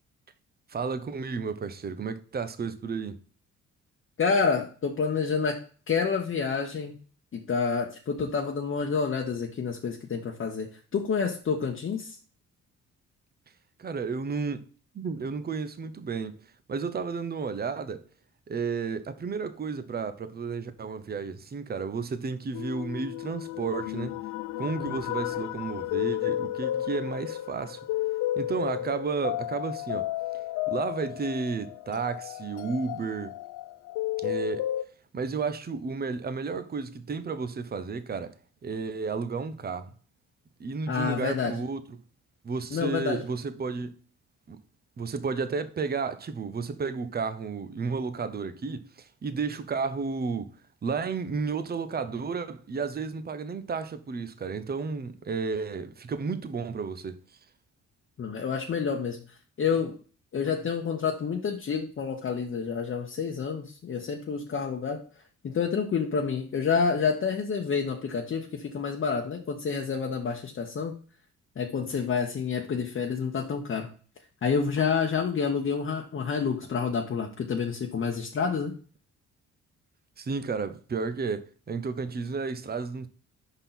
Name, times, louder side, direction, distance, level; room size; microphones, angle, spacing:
voice 1, 0.7-3.2 13.8-14.6 14.9-16.3 16.7-18.1 18.5-24.2 24.6-27.8 28.4-30.1 30.7-33.4 34.2-34.7 35.1-38.3 38.6-39.9 40.6-42.0 42.4-44.0 44.5-44.6 45.0-50.5 50.8-57.2 80.2-83.1, right 5 dB, 30° right, 0.8 m, -32 dB
voice 2, 4.2-5.6 5.9-7.0 7.3-12.2 24.8-24.9 40.9-41.6 42.7-43.2 58.2-59.2 59.6-60.0 60.3-65.0 65.4-70.9 71.6-73.9 74.4-78.8, left 5 dB, 40° left, 1.1 m, -28 dB
sound 1, 22.5-34.8, left 14 dB, 90° left, 0.5 m, -33 dB
5.4 x 4.1 x 5.7 m
cardioid pair, 90°, 30 cm